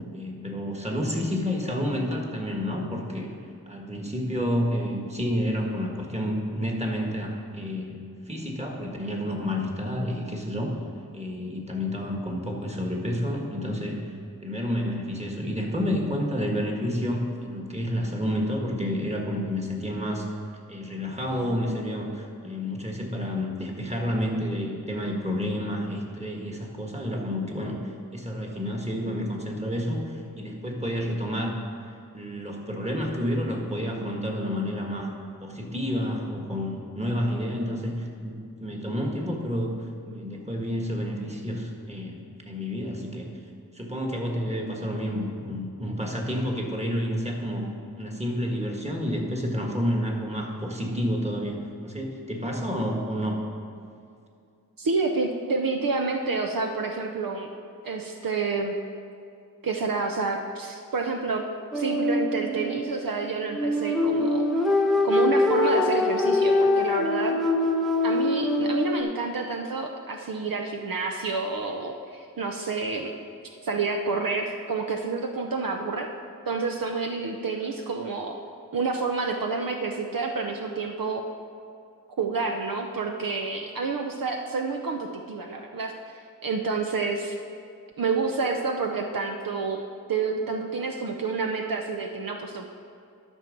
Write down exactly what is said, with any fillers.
eh, pero salud física y salud mental también, ¿no? Porque al principio eh, sí era una cuestión netamente eh, física, porque tenía algunos malestares y qué sé yo, eh, y también estaba con un poco de sobrepeso, entonces primero me beneficié de eso, y después me di cuenta del beneficio en lo que es la salud mental, porque era como que me sentía más eh, relajado, me servía eh, muchas veces para mm, despejar la mente de tema de problemas, estrés y esas cosas, era como que, bueno, esa hora de gimnasio iba, me concentraba en eso y después podía retomar los problemas que hubiera, los podía afrontar de una manera más positiva o con nuevas ideas. Entonces mm, me tomó un tiempo, pero me- después vi esos beneficios eh, en mi vida, así que supongo que a vos te debe pasar lo mismo, un, un pasatiempo que por ahí lo inicias como una simple diversión y después se transforma en algo más positivo todavía. No sé, ¿te pasa o, o no? Sí, defi- definitivamente, o sea, por ejemplo, este, ¿qué será? O sea, ps- por ejemplo, simplemente el tenis, o sea, yo lo empecé como, como una forma de hacer ejercicio, porque la verdad, a mí, a mí no me encanta tanto así ir al gimnasio o, no sé, salir a correr, como que hasta cierto punto me aburre. Entonces tomé el tenis como una forma de poderme ejercitar, pero al mismo tiempo jugar, ¿no? Porque a mí me gusta, soy muy competitiva, la verdad. Entonces, me gusta esto porque tanto, te- tanto tienes como que una meta así de que no, pues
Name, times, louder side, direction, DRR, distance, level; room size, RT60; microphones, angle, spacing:
voice 1, 0.1-3.3 3.7-8.0 8.3-10.8 11.1-14.0 14.4-20.3 20.7-27.8 28.1-31.6 32.1-35.1 35.4-39.8 40.1-43.3 43.7-47.7 48.0-53.4, equal, 20° right, 0 dB, 1.6 m, -29 dB
voice 2, 54.8-57.5 57.8-58.8 59.6-61.4 61.7-64.5 65.0-67.4 68.0-73.1 73.6-76.1 76.5-78.4 78.7-81.2 82.2-85.9 86.4-87.4 88.0-89.8 90.1-92.6, right 4 dB, 65° right, 3 dB, 0.7 m, -29 dB
sound 1, 61.7-69.0, left 2 dB, ahead, 1.0 m, -23 dB
12.5 x 6.1 x 5.2 m, 2.4 s
wide cardioid pair, 80°, 36 cm